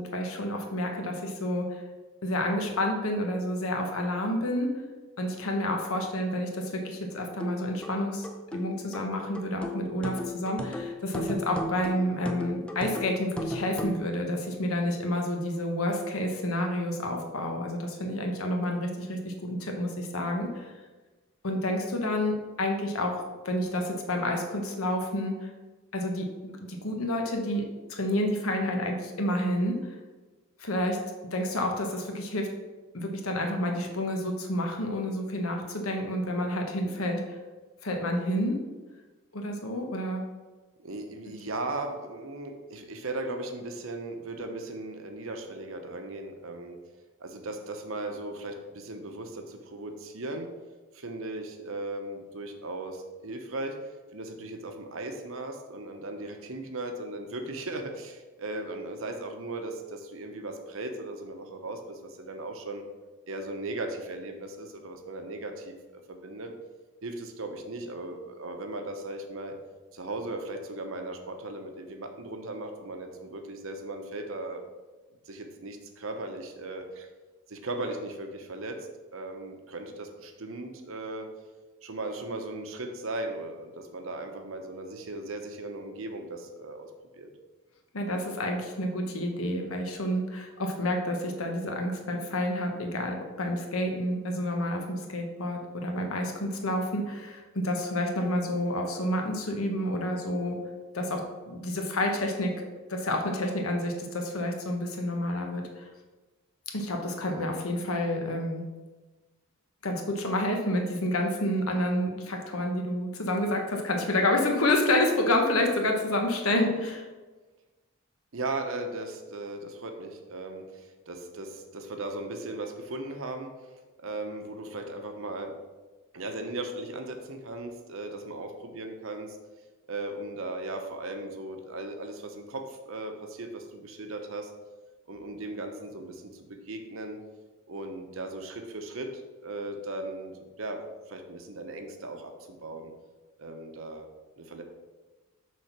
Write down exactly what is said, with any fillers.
Weil ich schon oft merke, dass ich so sehr angespannt bin oder so sehr auf Alarm bin. Und ich kann mir auch vorstellen, wenn ich das wirklich jetzt öfter mal so Entspannungsübungen zusammen machen würde, auch mit Olaf zusammen, dass das jetzt auch beim, ähm, Eiskating wirklich helfen würde, dass ich mir da nicht immer so diese Worst-Case-Szenarios aufbaue. Also, das finde ich eigentlich auch noch mal 'n richtig, richtig guten Tipp, muss ich sagen. Und denkst du dann eigentlich auch, wenn ich das jetzt beim Eiskunstlaufen also, die die guten Leute, die trainieren, die fallen halt eigentlich immer hin. Vielleicht denkst du auch, dass es wirklich hilft, wirklich dann einfach mal die Sprünge so zu machen, ohne so viel nachzudenken und wenn man halt hinfällt, fällt man hin oder so, oder? J ja, hm, ich ich wäre da, glaube ich, 'n bisschen würde da 'n bisschen, äh, niederschwelliger drangehen. Ähm, also, das das mal so vielleicht 'n bisschen bewusster zu provozieren, finde ich, ähm, durchaus hilfreich. Wenn du das natürlich jetzt aufm Eis machst und und dann direkt hinknallst und dann wirklich, äh, und sei es auch nur, dass dass du irgendwie was prellst oder so 'ne Woche raus bist, was ja dann auch schon eher so 'n Negativerlebnis ist oder was man dann negativ, äh, verbindet, hilft es, glaube ich, nicht. Aber aber wenn man das, sage ich mal, zu Hause oder vielleicht sogar mal in 'ner Sporthalle mit irgendwie Matten drunter macht, wo man jetzt nun wirklich selbst wenn man fällt, da sich jetzt nichts körperlich äh, sich körperlich nicht wirklich verletzt, ähm, könnte das bestimmt, äh, schon mal schon mal so 'n Schritt sein oder dass man da einfach mal in so 'ner sichere sehr sicheren Umgebung das, äh, ausprobiert. Ja, das ist eigentlich 'ne gute Idee, weil ich schon oft merke, dass ich da diese Angst beim Fallen habe, egal ob beim Skaten, also normal aufm Skateboard oder beim Eiskunstlaufen. Und das vielleicht noch mal so auf so Matten zu üben oder so, dass auch diese Falltechnik das ist ja auch 'ne Technik an sich, dass das vielleicht so 'n bisschen normaler wird. Ich glaube, das könnte mir auf jeden Fall, ähm, ganz gut schon mal helfen mit diesen ganzen anderen Faktoren, die du zusammen gesagt hast. Kann ich mir da, glaube ich, so 'n cooles kleines Programm vielleicht sogar zusammenstellen. Ja, äh, das äh, das freut mich, ähm, dass dass dass wir da so 'n bisschen was gefunden haben, ähm, wo du vielleicht einfach mal, ja, sehr niederschwellig ansetzen kannst, äh, das mal ausprobieren kannst, äh, um da, ja, vor allem so all alles, was im Kopf, äh, passiert, was du geschildert hast, um um dem Ganzen so 'n bisschen zu begegnen und da so Schritt für Schritt, äh, dann, ja, vielleicht 'n bisschen deine Ängste auch abzubauen, ähm, da 'ne Verlet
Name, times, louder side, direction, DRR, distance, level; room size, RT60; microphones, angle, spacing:
voice 1, 0.0-1.8 2.2-4.7 5.2-8.3 8.5-20.7 21.4-25.5 25.9-29.8 30.6-31.0 31.3-32.5 32.9-37.4 37.8-38.6 39.3-40.2 87.9-100.6 100.9-102.6 102.9-105.8 106.7-108.6 109.8-117.0, left 1 dB, 85° left, 3 dB, 1.2 m, -29 dB
sound 1, 7.4-14.1, left 1 dB, 5° left, 0.5 m, -36 dB
voice 2, 40.8-46.8 47.2-50.5 50.9-62.8 63.3-66.6 67.0-69.6 69.9-74.6 75.3-77.1 77.5-81.3 81.8-87.3 118.3-123.5 124.0-125.6 126.1-129.4 129.9-134.5 135.1-137.2 137.7-142.9 143.4-144.1 144.4-144.6, right 2 dB, 70° right, 5 dB, 0.9 m, -37 dB
6.3 x 3.8 x 5.9 m, 1.2 s
head